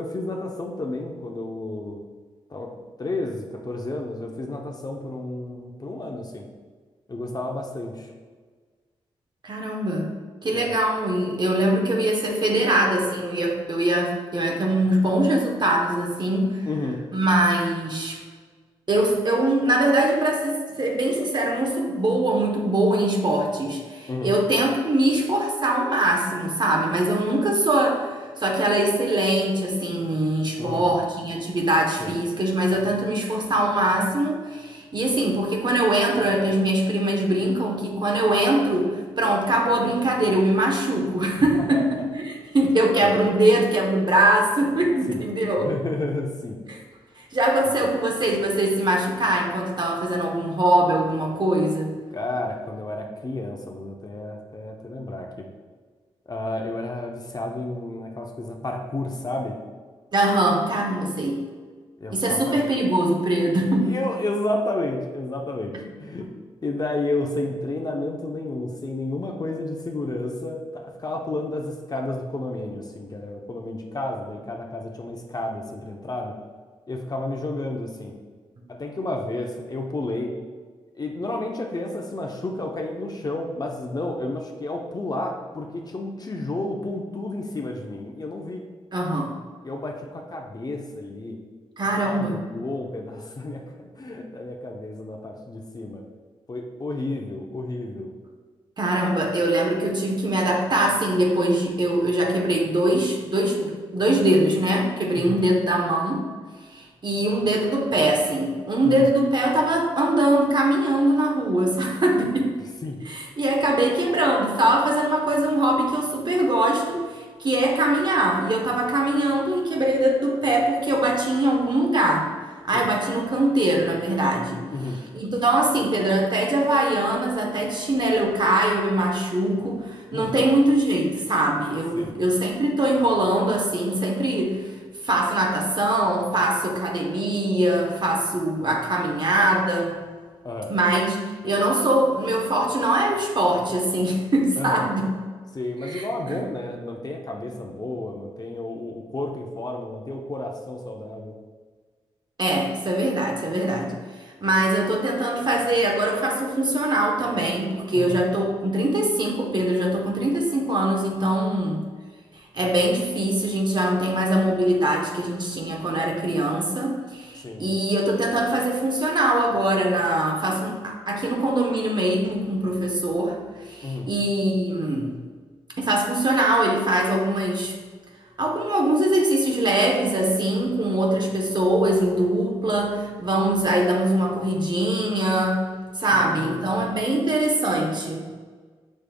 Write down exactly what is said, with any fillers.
Eu fiz natação também quando eu tava treze, quatorze anos. Eu fiz natação por um, por um ano, assim. Eu gostava bastante. Caramba, que legal. E eu lembro que eu ia ser federada, assim, eu ia, eu ia, eu ia ter uns bons resultados, assim, Uhum. mas eu, eu na verdade, para ser, ser bem sincera, eu não sou boa, muito boa em esportes. Eu Uhum. tento me esforçar ao máximo, sabe? Mas eu nunca sou, sou aquela excelente, assim, em Uhum. esporte, em atividades Sim. físicas, mas eu tento me esforçar ao máximo. E assim, porque quando eu entro, as minhas primas brincam que quando eu entro, pronto, acabou a brincadeira, eu me machuco. Eu quebro um dedo, quebro um braço, Sim. entendeu? Sim. Já aconteceu com vocês, vocês se machucarem enquanto estavam fazendo algum hobby, alguma coisa? Cara, quando eu era criança, vou até, até, até lembrar aqui. Ah, eu era viciado em aquelas coisas parkour, sabe? Aham, cara, não sei. Eu Isso é sou super apa- perigoso, Pedro. Eu, exatamente, exatamente. E daí eu sem treinamento nenhum, sem nenhuma coisa de segurança, tá- ficava pulando das escadas do condomínio, assim, que era o condomínio de casa, daí cada casa tinha uma escada, assim, pra entrada, e eu ficava me jogando, assim. Até que uma vez eu pulei, e normalmente a criança se machuca ao cair no chão, mas não, eu me machuquei ao pular, porque tinha um tijolo pontudo em cima de mim, e eu não vi. Aham. E eu bati com a cabeça ali, Caramba. arrancou um pedaço da minha, ca- da minha cabeça da parte de cima. Foi horrível, horrível. Caramba, eu lembro que eu tive que me adaptar, assim, depois de- eu, eu já quebrei dois, dois, dois dedos, né? Quebrei um Uhum, dedo da mão e um dedo do pé, assim. Um dedo uhum, do pé eu tava andando, caminhando na rua, sabe? sim. E acabei quebrando. Tava fazendo uma coisa, um hobby que eu super gosto, que é caminhar. E eu tava caminhando e quebrei o dedo do pé porque eu bati em algum lugar. Ah, eu Sim. bati no canteiro, na verdade. Uhum, Então, assim, Pedro, até de Havaianas, até de chinelo eu caio, eu me machuco. Não tem uhum, muito jeito, sabe? Eu, sim. eu sempre tô enrolando, assim, sempre faço natação, faço academia, faço a caminhada. Aham, Mas eu não sou, meu forte não é o esporte, assim, aham. sabe? Sim, mas igual é bom, né? Mantém a cabeça boa, mantém o, o corpo em forma, mantém o coração saudável. É, isso é verdade, isso é verdade. Mas eu tô tentando fazer, agora eu faço funcional também, porque eu já Uhum, tô com trinta e cinco, Pedro, eu já tô com trinta e cinco anos, então é bem difícil, a gente já não tem mais a mobilidade que a gente tinha quando era criança. sim. E eu tô tentando fazer funcional agora na, faço um- aqui no condomínio mesmo com o professor. Uhum, E e faz funcional, ele faz algumas, algum- alguns exercícios leves, assim, com outras pessoas em dupla. Vamos, aí damos uma corridinha, sabe? Então é bem interessante.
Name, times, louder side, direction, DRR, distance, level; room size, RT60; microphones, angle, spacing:
voice 1, 0.0-2.0 2.5-2.7 3.0-6.5 7.1-8.1 10.5-10.7 16.7-17.0 24.1-24.3 30.6-31.0 32.0-32.2 41.5-42.0 43.0-43.1 45.1-45.3 45.6-46.6 47.8-48.0 52.1-55.5 56.3-59.6 62.0-62.6 63.8-66.3 66.6-76.3 76.9-78.1 78.7-80.3 80.9-88.6 89.6-91.4 92.0-96.0 96.5-98.1 105.1-105.4 108.8-109.1 112.8-113.0 122.7-122.9 124.7-125.0 130.1-130.4 131.9-132.2 140.4-140.7 144.6-144.8 145.5-151.3 157.9-158.2 167.4-167.8 173.8-174.1 186.1-187.0, left 2 dB, 35° left, 2 dB, 0.7 m, -31 dB
voice 2, 9.4-10.1 10.4-16.7 17.1-18.2 18.9-45.7 46.7-46.8 47.2-51.9 60.1-61.4 62.1-63.9 65.7-65.8 88.9-89.3 91.8-92.4 98.8-106.2 106.7-112.5 113.0-122.3 122.6-124.6 125.1-134.6 135.0-140.0 140.7-141.2 141.4-145.1 145.8-146.4 152.4-154.0 154.4-161.8 162.5-173.4 173.6-175.1 175.8-177.7 178.4-185.7 186.0-188.2, right 1 dB, 40° right, 1 dB, 1.0 m, -22 dB
6.3 x 3.3 x 2.2 m, 1.5 s
supercardioid pair, 45°, 11 cm